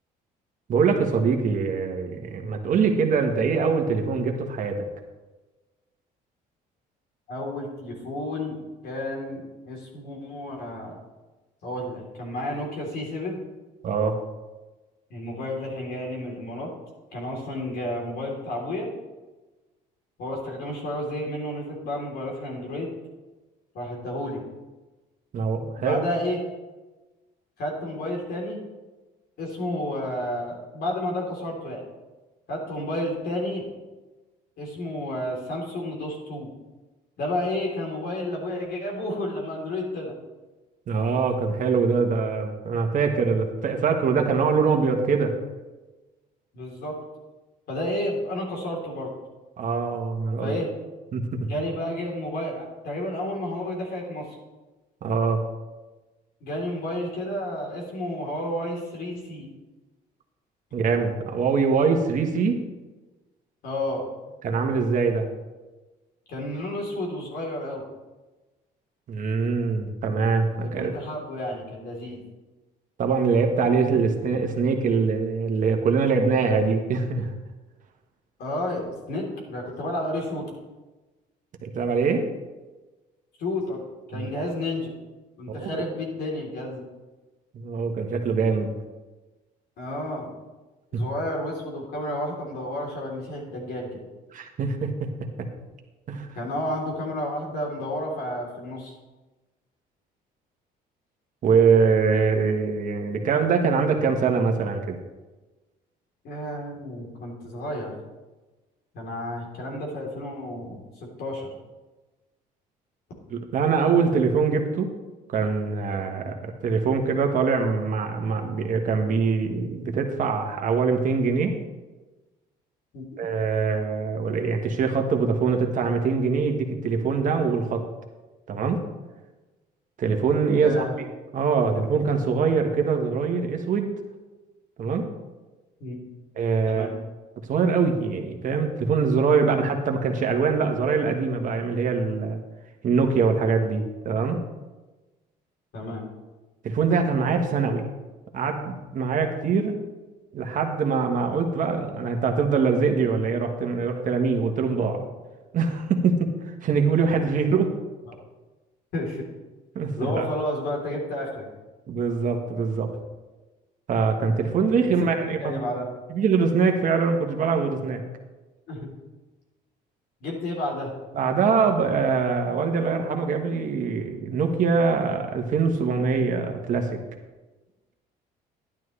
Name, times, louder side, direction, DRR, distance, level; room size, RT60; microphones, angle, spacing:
voice 1, 0.7-4.9 13.8-14.2 25.3-26.0 40.9-45.3 49.6-50.5 51.1-51.5 55.0-55.4 60.7-62.6 64.4-65.3 69.1-70.9 73.0-77.3 81.6-82.2 84.1-84.5 85.5-85.8 87.5-88.7 90.9-91.0 94.3-95.1 95.4-95.5 96.1-96.3 101.4-105.0 113.3-114.9 115.3-121.6 123.2-127.8 128.5-128.8 130.0-131.1 131.3-133.9 134.8-135.1 136.4-136.9 137.5-142.4 142.8-144.4 146.6-147.8 148.3-149.7 150.3-155.0 155.5-156.3 156.6-157.8 159.7-160.3 161.9-162.9 163.9-165.5 166.1-168.0 171.1-176.9, right 5 dB, 50° right, 4 dB, 1.3 m, -23 dB
voice 2, 7.3-11.0 11.6-13.4 15.1-16.7 17.1-18.9 20.2-22.9 23.7-24.4 25.8-26.4 27.6-28.6 29.4-31.8 32.5-33.6 34.6-36.5 37.2-40.1 46.5-47.0 47.7-49.1 50.4-50.7 51.5-54.4 56.4-59.5 63.6-64.1 66.3-67.8 70.6-72.2 78.4-80.4 83.4-83.8 84.1-84.9 85.4-86.9 89.8-90.3 90.9-94.0 96.3-99.0 106.2-108.0 108.9-111.5 122.9-123.2 130.5-130.9 135.8-136.0 136.7-136.9 145.7-146.1 158.1-158.2 158.9-159.2 160.0-161.5 164.8-164.9 165.2-165.9 168.7-168.9 170.2-170.9, left 1 dB, 70° left, -1 dB, 3.6 m, -31 dB
11.0 x 10.5 x 3.3 m, 1.2 s
cardioid pair, 110°, 17 cm